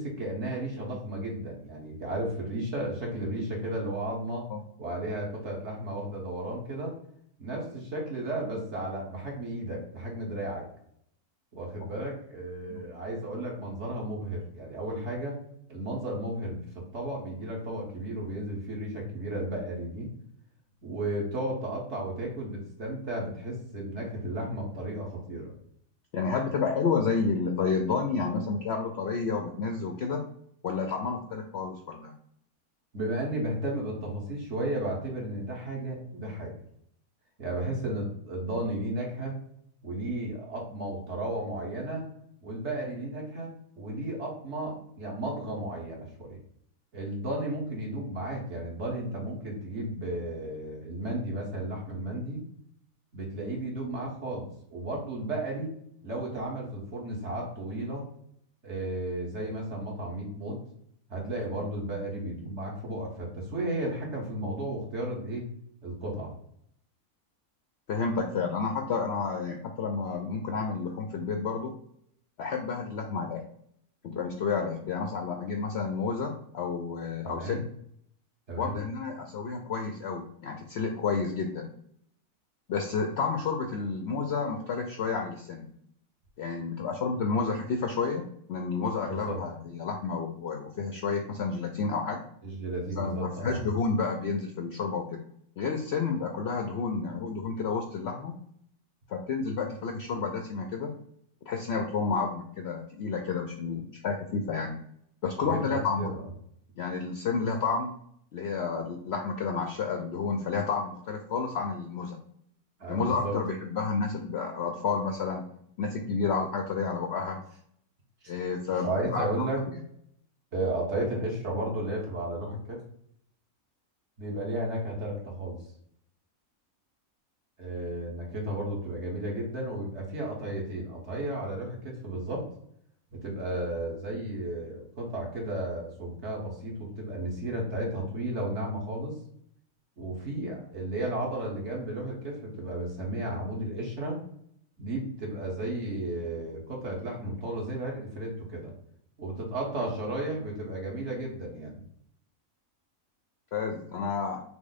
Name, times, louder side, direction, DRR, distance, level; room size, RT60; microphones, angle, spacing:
voice 1, 0.0-4.5 4.8-6.9 7.4-10.6 11.5-15.4 15.7-20.1 20.8-25.5 32.9-36.5 37.4-39.4 39.8-42.1 42.4-46.4 46.9-52.4 53.1-55.7 56.0-58.1 58.6-60.6 61.1-65.5 65.8-66.3 77.2-77.6 78.5-78.8 89.1-89.4 92.4-93.6 105.4-105.6 106.0-106.2 112.8-113.3 118.2-118.3 118.8-119.6 120.5-122.8 124.2-125.6 127.6-132.5 133.1-139.1 140.0-144.2 144.8-148.7 149.2-151.8, right 1 dB, 50° right, -1 dB, 1.5 m, -34 dB
voice 2, 26.1-30.2 30.6-32.1 67.9-71.7 72.4-73.4 74.0-77.6 78.6-81.7 82.7-85.7 86.4-92.3 93.0-95.2 95.6-98.3 99.1-100.9 101.5-104.7 105.2-106.1 106.8-108.0 108.3-112.2 112.9-115.5 115.8-117.4 118.3-119.5 153.5-154.4, left 5 dB, 70° left, 4 dB, 0.6 m, -30 dB
5.9 x 2.1 x 3.9 m, 0.69 s
omnidirectional pair, 1.6 m